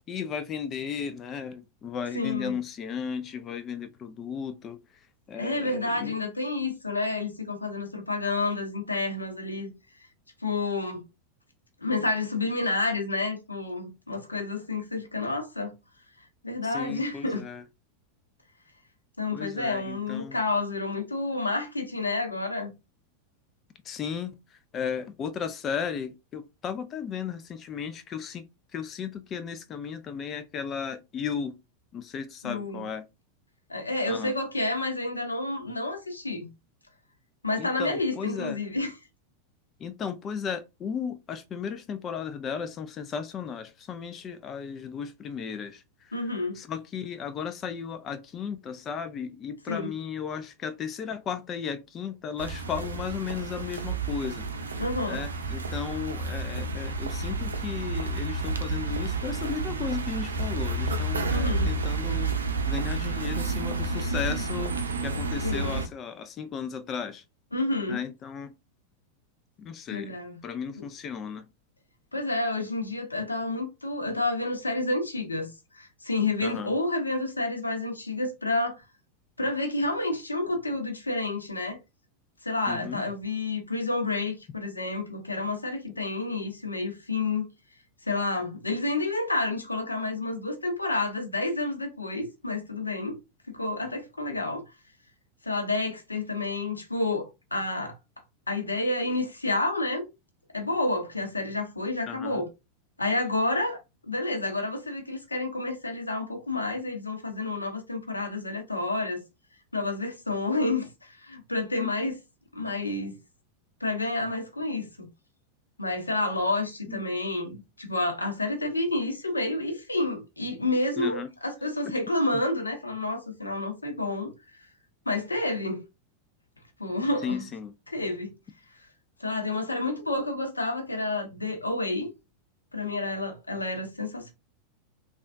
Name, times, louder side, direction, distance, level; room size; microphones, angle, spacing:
voice 1, 0.1-6.1 16.6-17.6 19.3-20.4 23.8-28.4 28.7-31.6 31.9-33.0 34.1-34.3 37.6-38.6 39.8-62.3 62.7-64.8 65.0-67.2 67.9-68.5 69.6-70.2 70.4-71.5 76.4-76.7 82.7-83.0 102.1-102.4 111.8-111.9 116.9-117.0 121.0-121.3 121.9-122.0 122.3-122.4 127.2-127.7, left 7 dB, 30° left, 0.3 m, -35 dB
voice 2, 2.1-2.6 5.4-9.7 10.4-11.0 11.8-15.7 16.4-17.5 19.2-22.7 32.4-32.8 33.7-36.5 37.4-38.9 46.1-46.6 49.7-49.9 54.8-55.2 61.3-61.7 65.4-65.7 67.5-68.0 69.9-70.4 72.1-78.8 79.4-81.8 82.4-87.4 88.0-93.2 93.5-94.6 95.4-97.9 98.5-100.1 100.5-102.5 103.0-109.2 109.7-112.2 112.5-113.2 113.8-115.1 115.8-124.6 125.1-125.8 126.8-127.5 127.9-128.3 129.2-132.1 132.7-134.3, left 2 dB, 90° left, 0.8 m, -29 dB
sound 1, 52.4-65.9, right 3 dB, 80° right, 0.5 m, -30 dB
3.4 x 2.3 x 2.5 m
figure-of-eight pair, 90°, 0 cm